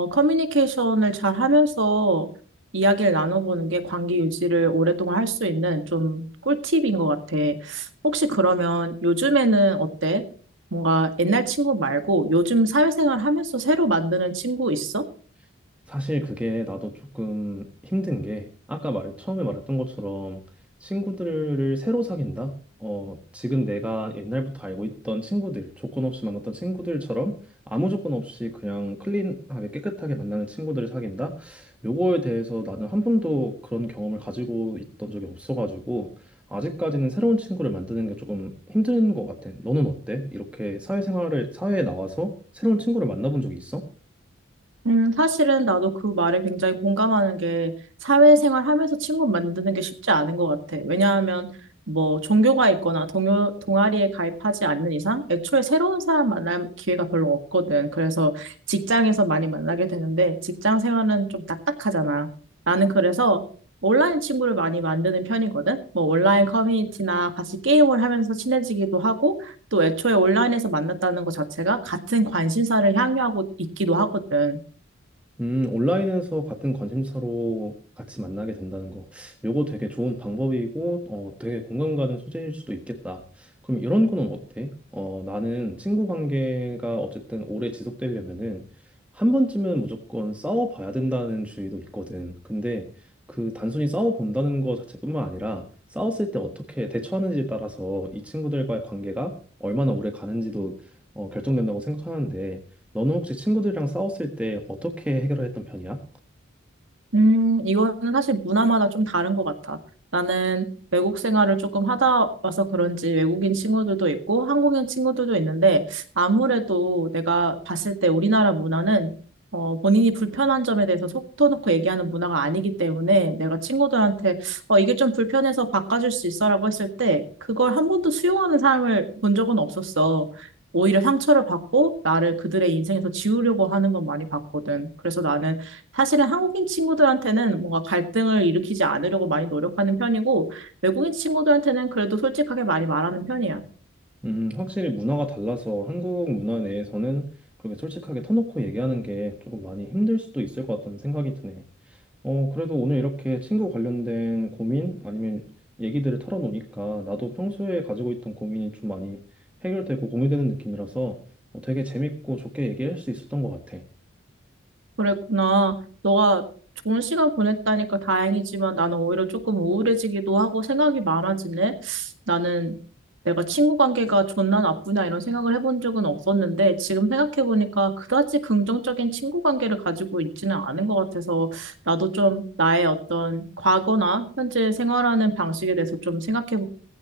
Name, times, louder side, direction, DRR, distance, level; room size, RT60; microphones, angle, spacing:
voice 1, 0.0-2.3 2.7-10.2 10.7-15.0 44.8-47.7 48.0-51.5 51.9-62.3 62.7-63.4 63.8-73.4 73.8-74.6 107.1-109.8 110.1-119.1 119.5-127.2 127.5-130.5 130.7-143.6 165.0-165.7 166.0-166.4 166.9-172.8 173.3-186.6, right 2 dB, 70° right, 9 dB, 1.8 m, -22 dB
voice 2, 15.9-20.4 20.8-22.5 22.8-27.3 27.7-36.1 36.5-43.8 75.4-88.6 89.1-92.9 93.3-95.6 95.9-99.3 99.6-100.7 101.1-102.6 102.9-106.0 144.2-147.3 147.6-151.6 152.2-155.4 155.8-159.2 159.6-161.2 161.6-163.8, equal, 5° right, 4 dB, 1.4 m, -27 dB
17.5 x 15.5 x 3.1 m, 0.41 s
head